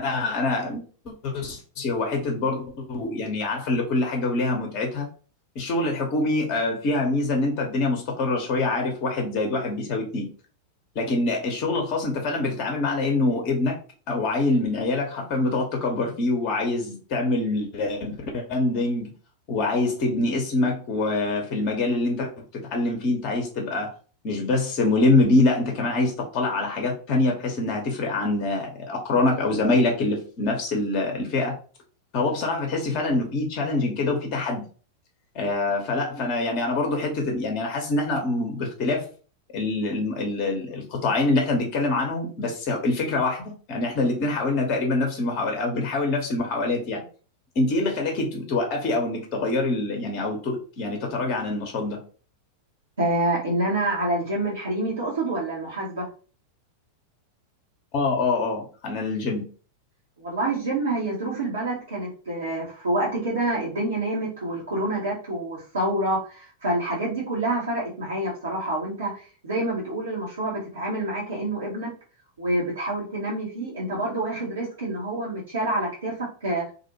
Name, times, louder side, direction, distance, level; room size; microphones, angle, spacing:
voice 1, 0.0-5.1 5.6-10.3 11.0-13.8 14.1-19.1 19.5-23.9 24.2-31.5 32.1-34.6 35.3-39.1 39.5-47.0 47.6-52.0 57.9-59.5, left 2 dB, 40° left, 0.6 m, -25 dB
voice 2, 53.0-56.1 60.2-71.9 72.4-76.7, right 1 dB, 70° right, 0.7 m, -27 dB
2.4 x 2.1 x 2.7 m
figure-of-eight pair, 90°, 0 cm